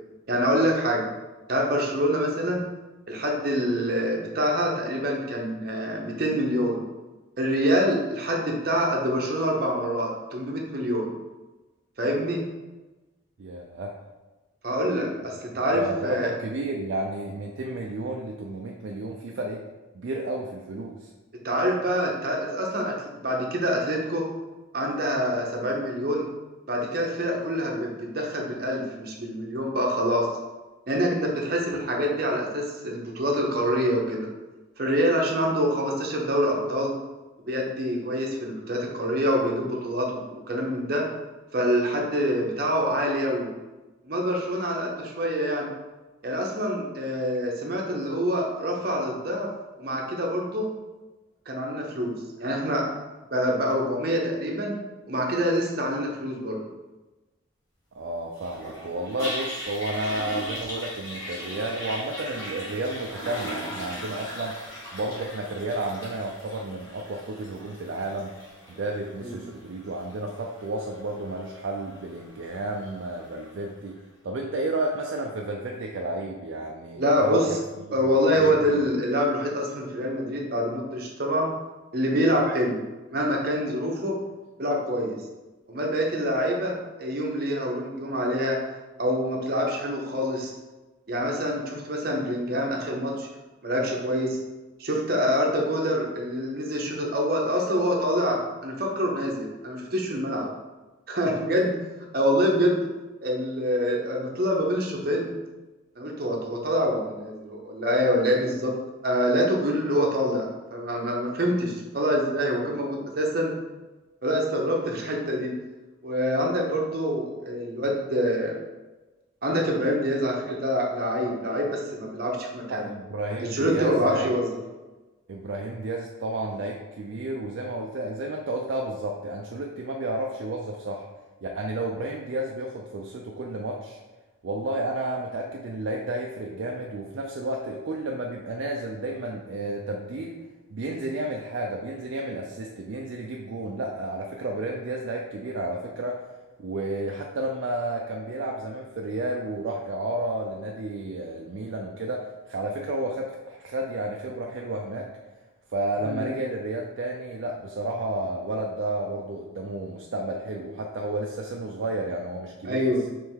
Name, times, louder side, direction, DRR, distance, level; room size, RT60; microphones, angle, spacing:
voice 1, 0.3-1.0 1.5-2.6 3.1-6.8 7.4-11.1 12.0-12.4 14.6-16.3 21.4-24.3 24.7-26.3 26.7-30.3 30.9-34.3 34.8-36.9 37.5-41.1 41.5-43.5 44.0-45.7 46.2-49.5 49.8-50.7 51.5-52.9 53.3-54.7 55.1-56.6 69.2-69.3 77.0-77.4 77.9-81.5 81.9-82.8 83.1-84.2 84.6-85.2 85.7-88.6 89.0-90.5 91.1-93.3 93.6-94.4 94.8-100.5 101.1-101.8 102.1-102.8 103.2-105.3 106.0-108.8 109.0-113.5 114.2-115.5 116.0-118.5 119.4-122.9 123.4-124.5 156.0-156.2 162.6-163.0, equal, 50° right, 0 dB, 0.8 m, -26 dB
voice 2, 13.4-13.9 15.7-19.6 19.9-21.1 57.9-64.6 64.9-68.3 68.7-74.0 74.2-77.6 78.0-78.8 122.7-124.3 125.3-131.1 131.4-134.0 134.4-140.4 140.7-146.2 146.6-155.1 155.7-162.8, right 2 dB, 65° right, 0 dB, 0.4 m, -31 dB
Toilet flush, 58.4-73.6, equal, 20° left, 1.4 m, -39 dB
3.5 x 3.3 x 4.5 m, 1.1 s
head